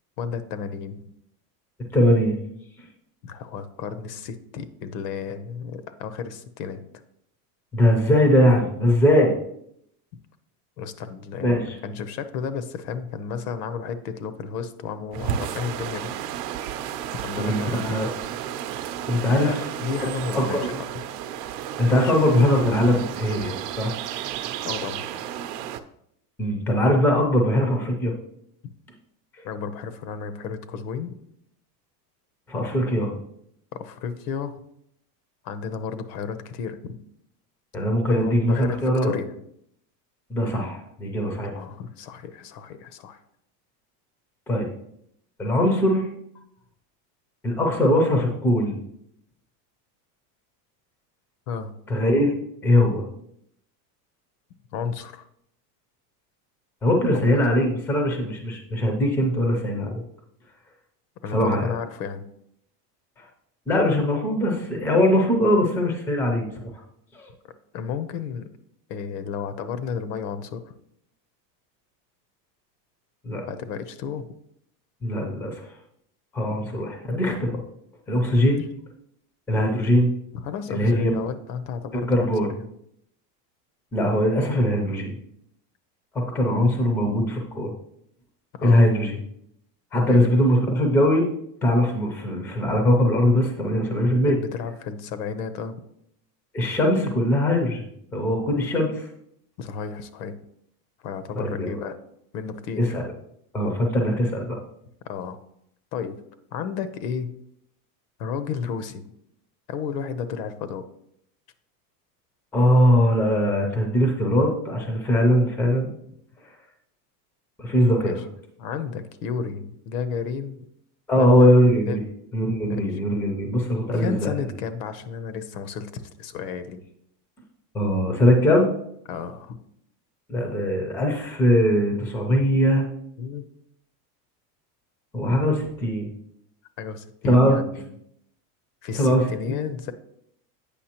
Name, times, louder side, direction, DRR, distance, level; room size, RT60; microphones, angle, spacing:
voice 1, 0.2-1.0 3.2-6.8 10.8-16.1 17.1-18.1 19.4-20.7 22.0-22.2 24.7-25.1 29.4-31.1 33.1-33.2 33.7-34.6 35.4-37.0 38.0-39.3 41.5-43.2 51.5-51.7 54.7-55.2 57.1-57.6 61.2-62.3 67.7-68.5 68.9-70.7 73.5-74.3 76.5-76.7 78.4-78.6 80.3-82.7 86.6-86.7 88.5-88.9 90.1-90.3 94.3-95.7 99.6-100.4 101.0-102.0 102.3-103.0 105.0-105.4 105.9-106.2 106.5-107.3 108.2-109.1 109.7-110.8 117.9-118.2 118.6-120.6 121.1-121.5 121.9-122.0 122.7-122.8 123.9-126.8 129.1-129.6 133.2-133.5 136.8-137.9 138.8-139.9, left 6 dB, 80° left, 12 dB, 0.9 m, -32 dB
voice 2, 1.9-2.4 7.7-9.3 11.4-11.8 17.4-18.1 19.1-19.6 20.0-20.7 21.8-23.9 24.5-24.6 26.4-28.1 32.5-33.1 37.7-39.1 40.3-41.6 44.5-44.7 45.4-46.1 47.4-48.8 51.9-52.3 52.6-53.0 56.8-60.0 61.3-61.6 63.2-63.3 63.7-66.7 67.1-67.3 73.2-73.4 75.0-75.7 76.3-77.6 78.1-78.6 79.5-80.1 80.7-81.1 82.1-82.5 83.9-85.2 86.1-87.7 88.6-89.2 89.9-91.3 91.6-94.4 96.5-97.9 98.1-99.1 101.4-101.8 102.8-103.1 103.5-104.6 112.5-115.9 117.6-118.2 121.1-122.0 122.3-124.3 127.7-128.7 130.3-132.8 135.1-136.1 137.2-137.6 138.9-139.6, equal, 5° left, 2 dB, 0.3 m, -21 dB
sound 1, 15.1-25.8, right 10 dB, 80° right, 0.7 m, -32 dB
8.4 x 5.6 x 2.9 m, 0.73 s
supercardioid pair, 150°, 48 cm